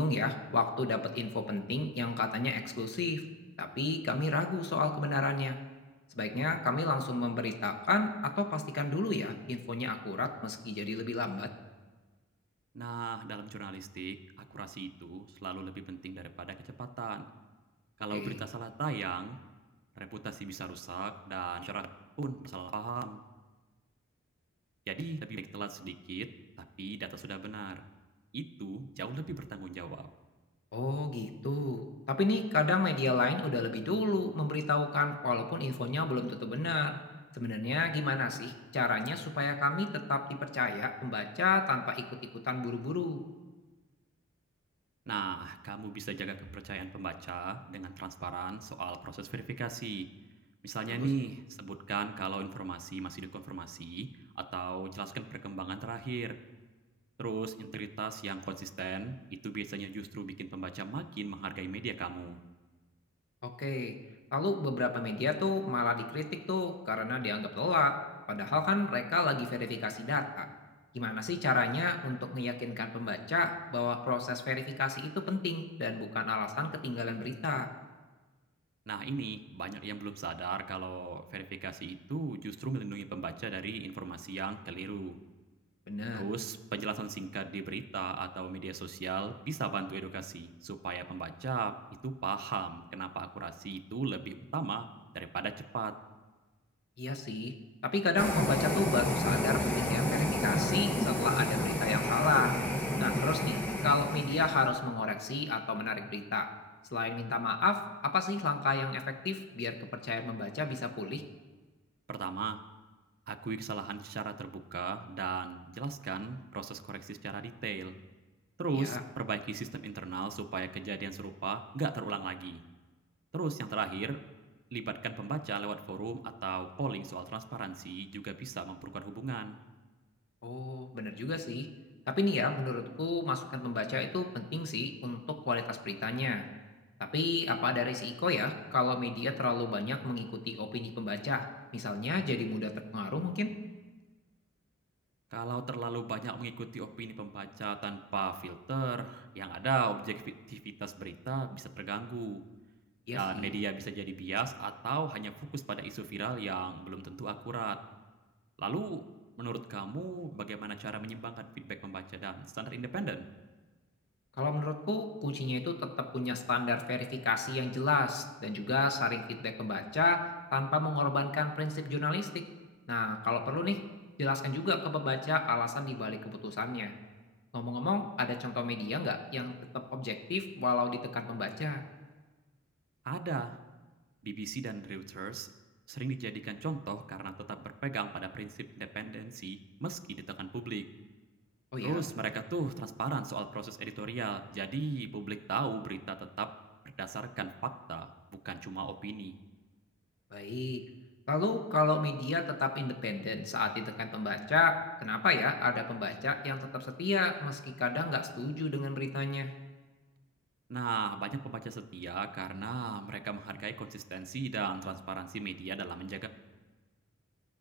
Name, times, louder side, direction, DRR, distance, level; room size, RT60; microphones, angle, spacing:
voice 1, 0.0-3.2 3.6-5.6 6.1-11.5 18.1-18.4 30.7-37.0 37.3-42.0 42.4-43.2 50.9-51.1 63.4-64.0 64.3-68.0 68.3-70.5 70.9-77.7 85.9-86.2 97.0-97.5 97.8-102.6 103.0-106.5 106.9-109.8 110.0-111.2 118.7-119.0 130.4-131.7 132.1-136.5 137.0-141.4 141.7-143.5 153.1-153.5 164.4-172.4 172.9-173.8 174.2-176.9 177.5-181.8 191.7-192.0 200.3-200.8 201.3-209.5, left 3 dB, 55° left, 7 dB, 0.8 m, -31 dB
voice 2, 12.7-17.3 18.0-19.4 20.0-21.9 22.2-23.2 24.9-26.3 26.6-27.8 28.3-30.1 45.1-50.1 50.6-54.1 54.4-56.4 57.2-59.2 59.4-62.4 78.9-85.2 86.1-91.7 92.0-94.9 95.1-95.9 112.1-112.6 113.3-117.9 118.6-122.6 123.3-124.2 124.7-129.6 145.3-150.1 150.5-152.4 153.1-157.8 158.6-159.0 159.4-163.2 183.0-183.6 184.2-185.5 185.9-190.8 191.8-196.5 197.0-198.1 198.4-199.3 210.7-216.3, right 5 dB, 50° right, 10 dB, 0.5 m, -37 dB
sound 1, 98.2-104.7, left 1 dB, 10° left, 0.7 m, -31 dB
17.5 x 5.8 x 2.6 m, 1.3 s
head